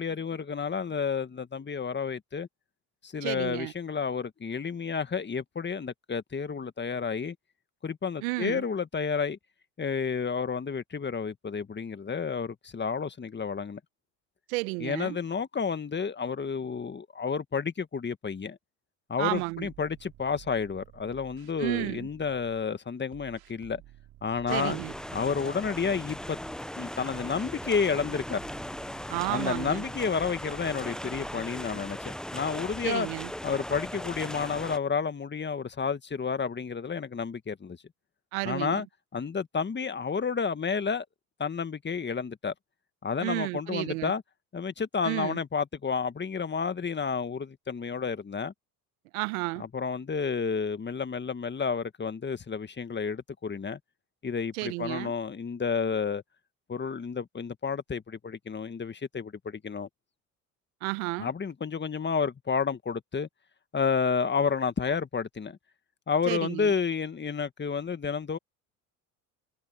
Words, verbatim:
அறிவும் இருக்கனால அந்த இந்த தம்பிய வர வைத்து, சில சரிங்க. விஷயங்கள அவருக்கு எளிமையாக எப்படி அந்த க தேர்வுல தயாராகி, குறிப்பா அந்த ம். தேர்வுல தயாராகி அ அவர வந்து வெற்றி பெற வைப்பது எப்படிங்கிறத அவருக்கு சில ஆலோசனைகள வழங்குனேன். சரிங்க. எனது நோக்கம் வந்து அவரு அவர் படிக்கக்கூடிய பையன். அவரு ஆமாங்க. எப்படியும் படிச்சு பாஸ் ஆயிடுவார். அதுல வந்து ம். எந்த சந்தேகமும் எனக்கு இல்ல. ஆனா, சரிங்க. அவர் உடனடியா இப்ப தனது நம்பிக்கையை இழந்திருக்கார். அந்த ஆமாங்க. நம்பிக்கைய வர வைக்கிறது தான் என்னுடைய பெரிய பணின்னு நான் நெனச்சேன். நான் உறுதியா சரிங்க. அவர் படிக்கக்கூடிய மாணவர், அவரால முடியும், அவரு சாதிச்சுருவார் அப்படிங்கிறதுல எனக்கு நம்பிக்கை இருந்துச்சு. ஆனா, அருமைங்க. அந்த தம்பி அவரோட மேல தன்னம்பிக்கைய இழந்துட்டார். அத நம்ம ம். கொண்டு புரியுதுங்க. வந்துட்டா, மிச்சத்த அவன் ம். அவனே பார்த்துக்குவான் அப்படிங்கிற மாதிரி நான் உறுதித்தன்மையோட இருந்தேன். ஆஹா. அப்புறம் வந்து மெல்ல, மெல்ல, மெல்ல அவருக்கு வந்து சில விஷயங்கள எடுத்து கூறினேன். இத இப்படி சரிங்க. பண்ணணும். இந்த பொருள் இந்த இந்த பாடத்த இப்படி படிக்கணும். இந்த விஷயத்த இப்படி படிக்கணும். ஆஹா. அப்படின்னு கொஞ்சம் கொஞ்சமா அவருக்கு பாடம் கொடுத்து, அ அவர நான் தயார்படுத்தினேன். அவரு வந்து சரிங்க. என் எனக்கு வந்து தினந்தோறும்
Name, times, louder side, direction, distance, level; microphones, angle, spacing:
voice 1, 0.0-2.5 3.0-7.3 7.8-9.4 9.8-13.8 14.8-18.6 19.1-23.8 24.2-24.8 25.1-26.4 26.8-28.4 29.3-33.1 33.4-37.8 38.4-38.8 39.1-41.0 41.4-42.5 43.0-44.2 44.5-48.5 49.6-53.8 54.2-56.2 56.7-59.9 61.2-63.3 63.7-65.6 66.1-68.4, left 5 dB, 25° left, 1.8 m, -30 dB
voice 2, 3.2-3.7 8.2-8.6 14.5-15.2 19.2-19.7 21.6-22.1 24.5-24.9 29.1-29.8 32.8-33.3 38.3-38.8 43.2-44.1 45.0-45.4 49.1-49.7 54.5-55.1 60.8-61.3 66.3-66.7, right 26 dB, 75° right, 1.1 m, -32 dB
sound 1, 19.3-22.7 23.1-26.7 27.1-31.6, right 14 dB, 60° right, 2.9 m, -53 dB
sound 2, 24.5-34.8, left 1 dB, ahead, 0.6 m, -38 dB
hypercardioid pair, 75°, 42 cm